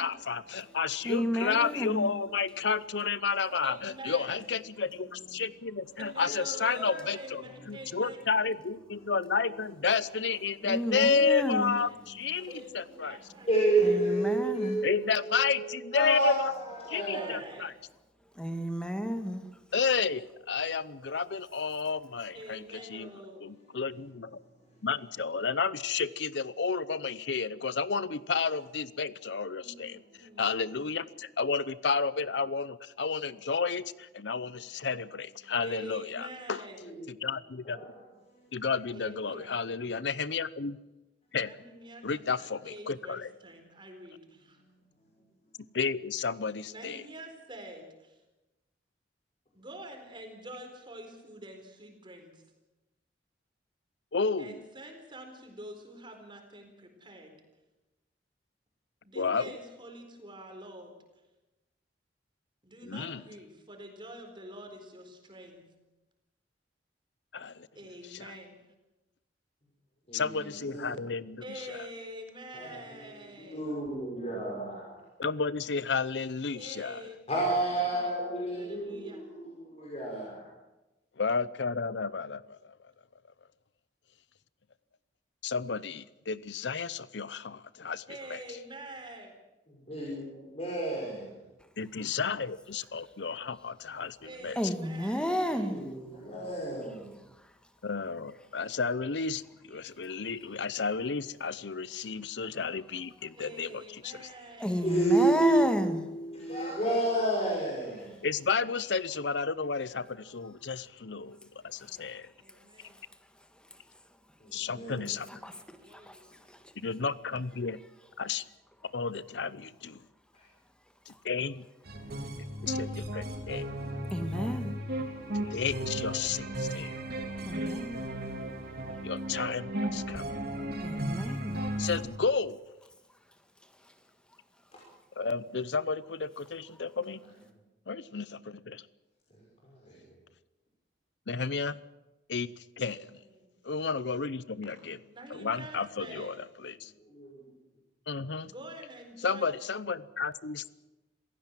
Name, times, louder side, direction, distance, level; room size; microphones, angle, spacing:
voice 1, 0.0-11.9 12.1-13.2 14.8-16.5 16.9-17.7 19.7-23.1 23.4-24.4 24.8-30.0 30.4-36.6 37.1-37.8 38.5-40.8 41.3-41.5 42.0-43.3 45.7-47.0 54.1-54.6 59.2-59.5 62.9-63.2 67.3-67.7 68.1-68.3 70.1-71.8 75.2-77.0 81.2-82.6 85.4-88.0 88.3-88.4 91.8-94.6 97.8-99.4 99.7-104.3 108.2-111.4 111.6-112.3 114.5-115.3 116.8-117.8 118.2-118.4 118.8-120.0 121.1-121.6 122.6-123.7 125.3-127.0 129.0-130.3 131.8-132.6 135.2-137.2 137.9-138.8 141.3-141.8 142.3-143.2 143.6-145.0 145.3-146.3 146.6-146.9 148.1-148.5 149.2-150.7, left 5 dB, 80° left, 0.7 m, -31 dB
voice 2, 1.0-2.1 10.6-11.7 13.8-14.8 18.2-19.6 93.0-93.1 94.6-95.9 97.2-97.7 100.1-100.2 102.4-102.5 103.2-103.3 104.6-106.1 111.6-114.7 115.3-116.8 121.1-121.2 122.1-122.2 122.6-122.7 123.2-123.3 124.0-124.9 125.3-125.4 126.7-127.0 127.4-128.1 128.9-129.0 130.8-131.9 133.1-133.2 133.6-134.0 134.3-134.4 134.8-134.9 136.7-136.8, equal, 5° left, 1.8 m, -34 dB
voice 3, 3.5-4.3 6.0-8.5 11.8-11.9 12.5-13.6 14.4-14.6 17.1-17.7 22.3-23.5 29.6-30.9 35.6-36.8 38.9-40.0 41.4-44.6 46.7-48.2 49.5-52.4 54.4-57.3 59.0-61.0 62.6-65.7 67.7-68.6 71.4-73.7 76.5-78.1 78.5-79.2 88.1-89.3 94.2-95.7 103.3-105.1 111.8-112.1 112.4-113.1 115.1-116.3 119.7-119.9 142.8-143.5 145.1-146.4 148.4-149.5, right 1 dB, 30° right, 4.3 m, -47 dB
voice 4, 6.7-7.0 7.6-7.7 9.0-9.5 10.6-10.7 12.1-12.5 13.5-17.4 24.6-24.7 36.8-37.1 37.6-38.5 70.1-71.0 72.5-75.0 77.3-80.4 89.7-91.4 95.6-97.2 104.8-108.2 114.4-115.1 120.3-120.4 121.9-122.2 137.2-137.3 139.3-140.2 146.8-147.5, right 1 dB, 35° left, 5.8 m, -31 dB
sound 1, 121.8-132.0, right 1 dB, 65° right, 3.5 m, -35 dB
27.0 x 15.5 x 7.5 m
head